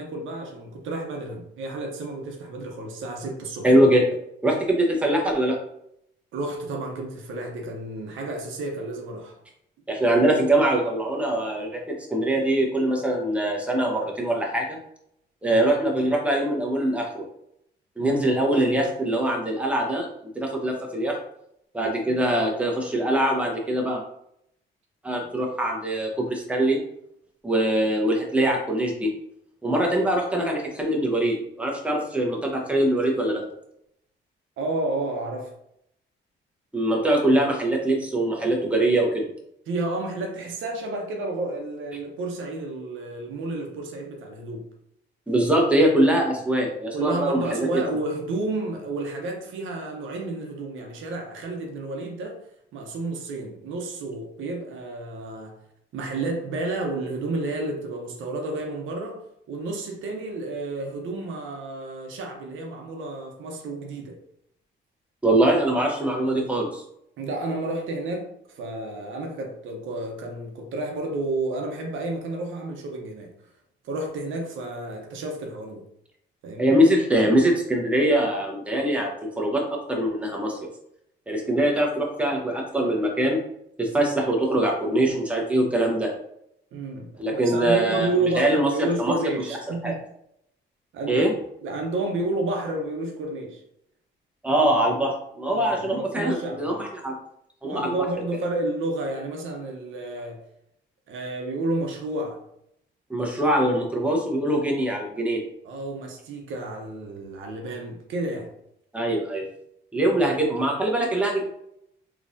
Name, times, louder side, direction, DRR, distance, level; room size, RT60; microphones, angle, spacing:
voice 1, 0.0-3.7 6.3-9.4 15.5-15.6 18.0-18.2 34.6-35.5 39.7-44.6 46.9-52.4 52.7-55.5 55.9-64.2 67.2-73.3 73.8-75.8 76.4-76.8 86.7-90.0 90.9-91.3 91.6-93.6 95.5-96.9 97.6-100.4 101.1-102.4 105.6-108.5 110.1-110.4, right 2 dB, 80° right, 2 dB, 0.8 m, -31 dB
voice 2, 3.6-4.0 4.4-5.6 9.9-14.8 15.4-17.3 18.0-20.1 20.3-21.2 21.7-24.0 25.0-26.8 27.4-29.1 29.6-33.4 36.7-39.3 45.3-47.8 65.2-66.8 76.6-80.6 81.3-83.4 83.8-86.1 87.2-88.1 88.4-88.7 89.0-89.1 89.8-89.9 91.1-91.3 94.4-97.1 97.6-97.9 103.1-105.4 108.9-109.5 109.9-111.5, right 1 dB, 5° right, -1 dB, 0.9 m, -23 dB
3.7 x 3.0 x 2.5 m, 0.74 s
cardioid pair, 90°, 20 cm